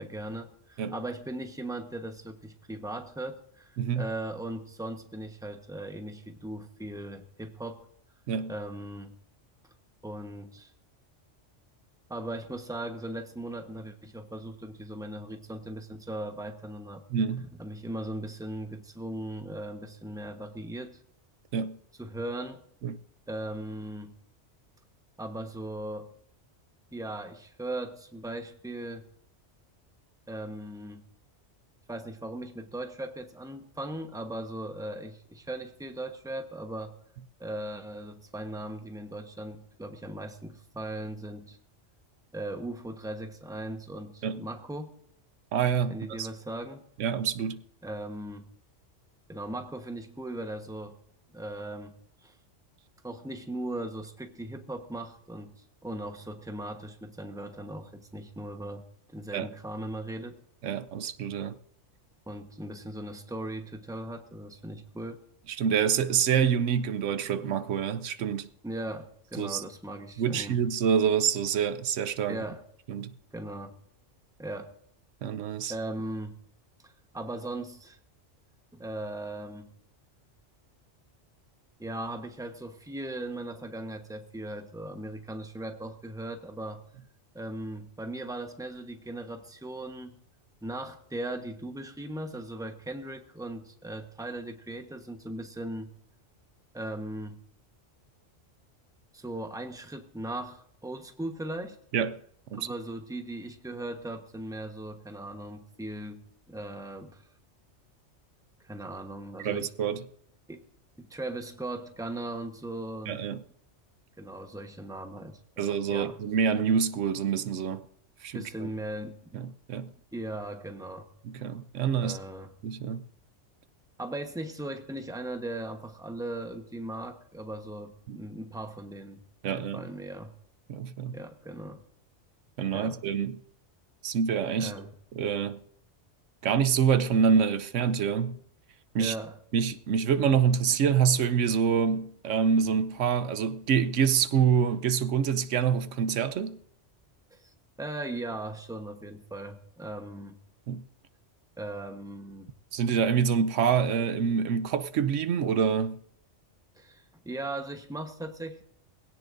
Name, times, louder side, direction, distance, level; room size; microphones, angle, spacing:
voice 1, 0.0-7.9 8.5-9.2 10.0-10.7 12.1-17.0 17.4-21.0 22.0-22.6 23.3-24.2 25.2-26.1 26.9-29.1 30.3-31.0 31.9-37.0 37.4-41.6 42.3-45.0 45.9-46.8 47.8-48.4 49.3-51.0 51.3-51.9 52.2-52.4 53.0-55.6 55.8-60.4 62.3-65.2 68.6-70.6 72.3-72.6 73.3-73.8 74.4-74.7 75.7-76.4 76.8-78.0 78.7-79.7 81.8-86.8 87.3-90.2 90.6-95.9 96.7-97.4 99.1-101.8 102.5-107.2 108.6-109.7 110.5-110.6 111.0-113.3 114.2-116.2 118.3-119.5 120.1-121.1 122.0-122.5 124.0-129.2 129.5-130.3 131.1-131.8 132.7-133.0 134.6-134.9 139.0-139.4 147.3-147.5 147.8-150.4 151.6-152.5 156.7-158.6, right 1 dB, 5° right, 1.0 m, -38 dB
voice 2, 3.8-4.1 8.3-8.5 17.1-17.5 21.5-21.8 22.8-23.0 44.2-44.4 45.5-46.3 47.0-47.6 59.3-59.5 60.6-61.5 65.6-68.5 69.4-69.6 70.2-72.4 72.9-73.1 75.2-75.7 101.9-102.2 102.5-102.7 109.4-110.0 113.1-113.4 115.6-117.8 118.2-118.7 119.3-119.9 121.2-122.2 122.6-123.0 128.1-128.2 129.4-129.8 130.7-131.2 132.6-133.4 134.0-134.7 135.2-135.6 136.4-138.4 138.9-139.1 139.5-146.6 150.7-150.8 152.7-156.0, right 7 dB, 85° right, 1.1 m, -26 dB
21.5 x 16.5 x 2.6 m
omnidirectional pair, 1.2 m